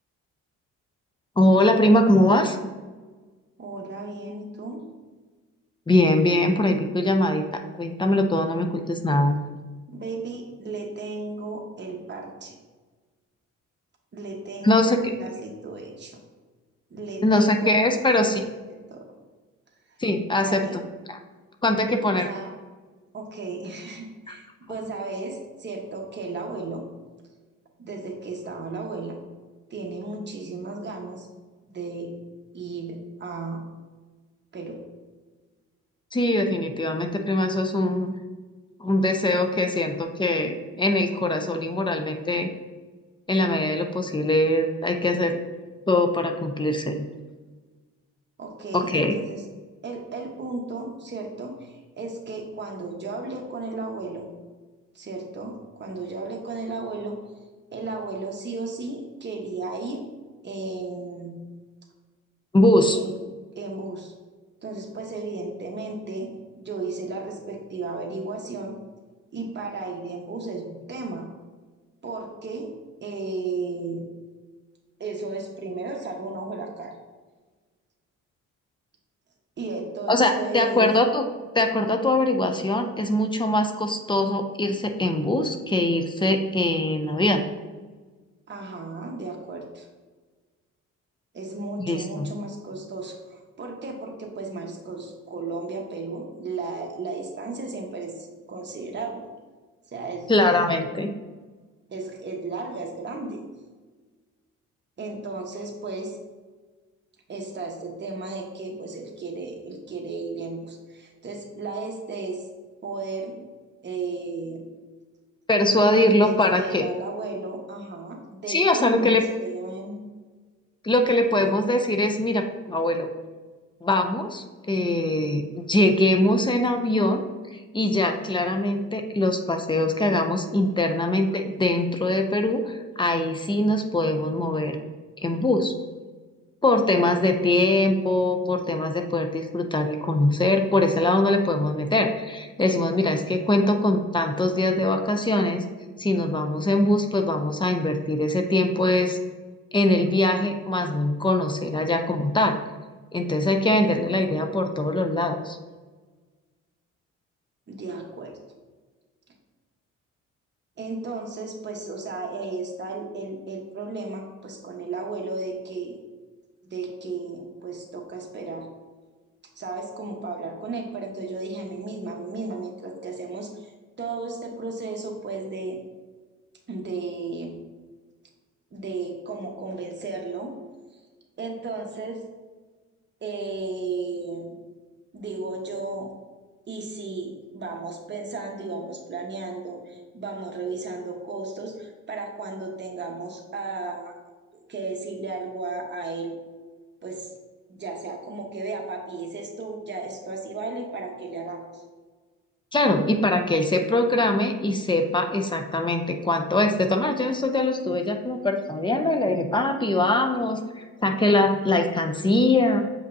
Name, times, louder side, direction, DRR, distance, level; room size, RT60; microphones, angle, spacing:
voice 1, 1.4-2.6 5.9-9.4 14.6-15.0 17.2-18.4 20.0-20.8 21.1-21.2 21.6-22.3 24.3-24.4 36.1-38.1 38.8-42.5 43.3-45.4 45.9-47.1 48.7-49.2 62.5-63.0 80.1-81.2 81.5-87.4 91.8-92.3 100.3-101.1 115.5-116.9 118.5-119.2 120.8-123.1 123.8-127.2 127.7-134.8 135.2-135.7 136.6-145.6 146.0-149.2 149.7-152.6 153.1-155.6 202.7-212.8, left 1 dB, 15° left, 6 dB, 0.6 m, -22 dB
voice 2, 3.6-4.8 9.9-12.5 14.1-16.2 16.9-19.1 20.4-20.8 22.0-22.5 23.1-26.8 27.8-29.2 29.7-31.3 31.6-32.1 32.5-33.6 34.5-34.8 48.4-49.4 49.8-54.2 54.9-57.2 57.7-60.0 60.4-61.4 62.9-63.1 63.6-64.1 64.6-68.7 69.3-71.2 72.0-72.7 73.0-74.0 75.0-77.0 79.6-80.9 88.5-89.9 91.3-99.3 99.9-100.3 101.9-103.4 105.0-106.2 107.3-112.5 112.8-113.5 113.8-114.6 115.7-120.0 121.4-121.5 157.7-158.3 160.8-166.0 166.7-168.7 169.6-173.7 174.0-175.8 176.7-177.6 178.7-180.5 181.4-182.2 183.2-184.6 185.1-186.1 186.7-194.1 194.7-196.3 197.0-197.3 197.7-201.8, right 3 dB, 35° right, 1 dB, 1.2 m, -34 dB
7.5 x 5.1 x 2.7 m, 1.3 s
cardioid pair, 95°, 31 cm